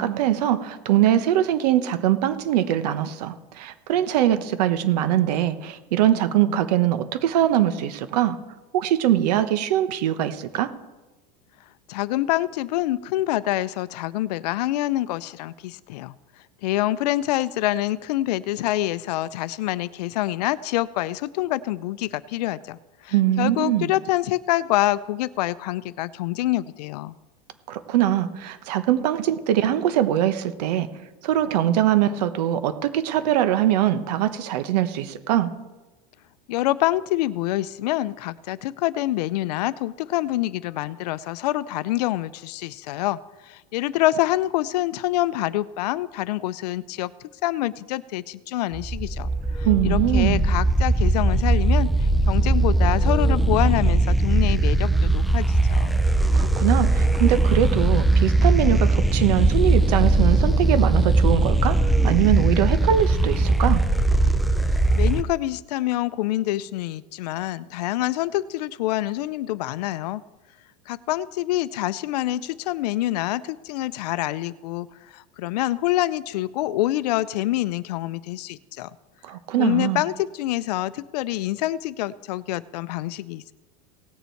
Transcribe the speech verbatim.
카페에서 동네에 새로 생긴 작은 빵집 얘기를 나눴어. 프랜차이즈가 요즘 많은데 이런 작은 가게는 어떻게 살아남을 수 있을까? 혹시 좀 이해하기 쉬운 비유가 있을까? 작은 빵집은 큰 바다에서 작은 배가 항해하는 것이랑 비슷해요. 대형 프랜차이즈라는 큰 배들 사이에서 자신만의 개성이나 지역과의 소통 같은 무기가 필요하죠. 결국 음, 뚜렷한 색깔과 고객과의 관계가 경쟁력이 돼요. 그렇구나. 작은 빵집들이 한 곳에 모여 있을 때 서로 경쟁하면서도 어떻게 차별화를 하면 다 같이 잘 지낼 수 있을까? 여러 빵집이 모여 있으면 각자 특화된 메뉴나 독특한 분위기를 만들어서 서로 다른 경험을 줄 수 있어요. 예를 들어서 한 곳은 천연 발효빵, 다른 곳은 지역 특산물 디저트에 집중하는 식이죠. 이렇게 음. 각자 개성을 살리면 경쟁보다 서로를 보완하면서 동네의 매력도 높아지죠. 그렇구나. 근데 그래도 비슷한 메뉴가 겹치면 손님 입장에서는 선택이 많아서 좋은 걸까? 아니면 오히려 헷갈릴 수도 있을까? 메뉴가 비슷하면 고민될 수는 있지만 다양한 선택지를 좋아하는 손님도 많아요. 각 빵집이 자신만의 추천 메뉴나 특징을 잘 알리고 그러면 혼란이 줄고 오히려 재미있는 경험이 될 수 있죠. 동네 그렇구나. 빵집 중에서 특별히 인상적이었던 방식이 있어요.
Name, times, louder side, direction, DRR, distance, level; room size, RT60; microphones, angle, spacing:
voice 1, 0.0-8.3 8.7-10.7 23.1-23.9 27.7-30.9 31.2-35.5 49.6-50.5 56.3-61.8 62.0-63.8 79.2-80.0, right 11 dB, 75° right, 12 dB, 1.1 m, -22 dB
voice 2, 11.9-16.1 16.6-27.1 36.5-47.1 47.4-56.0 65.0-70.2 70.9-74.9 75.1-78.9 79.6-83.5, left 15 dB, 75° left, 17 dB, 0.6 m, -26 dB
sound 1, 48.7-65.2, right 2 dB, ahead, 0.5 m, -20 dB
18.0 x 6.9 x 4.6 m, 1.1 s
supercardioid pair, 135°, 21 cm